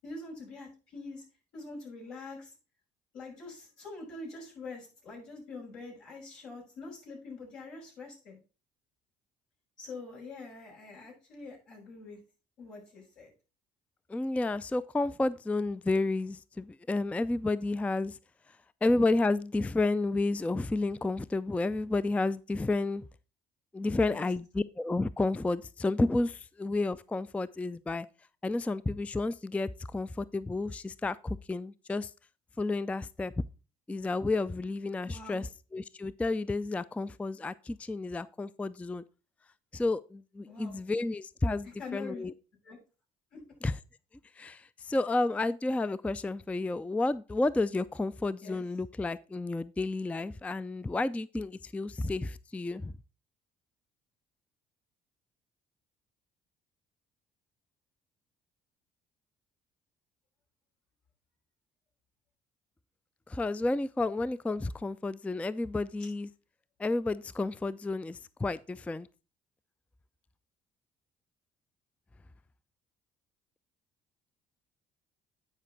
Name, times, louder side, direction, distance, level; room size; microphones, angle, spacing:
voice 1, 0.0-1.2 1.5-2.5 3.1-8.4 9.8-12.2 12.6-13.3 23.9-24.3 35.0-35.4 40.4-40.8 41.6-42.2 42.6-42.8 43.3-43.4 48.4-48.6, left 3 dB, 80° left, 5.9 m, -44 dB
voice 2, 14.1-18.2 18.8-23.1 23.7-28.1 28.4-32.1 32.6-33.3 33.9-39.0 39.7-42.3 43.6-43.8 44.3-53.0 63.3-66.3 66.8-69.1, left 2 dB, 5° left, 0.4 m, -31 dB
9.8 x 5.0 x 4.6 m
hypercardioid pair, 55°, 20 cm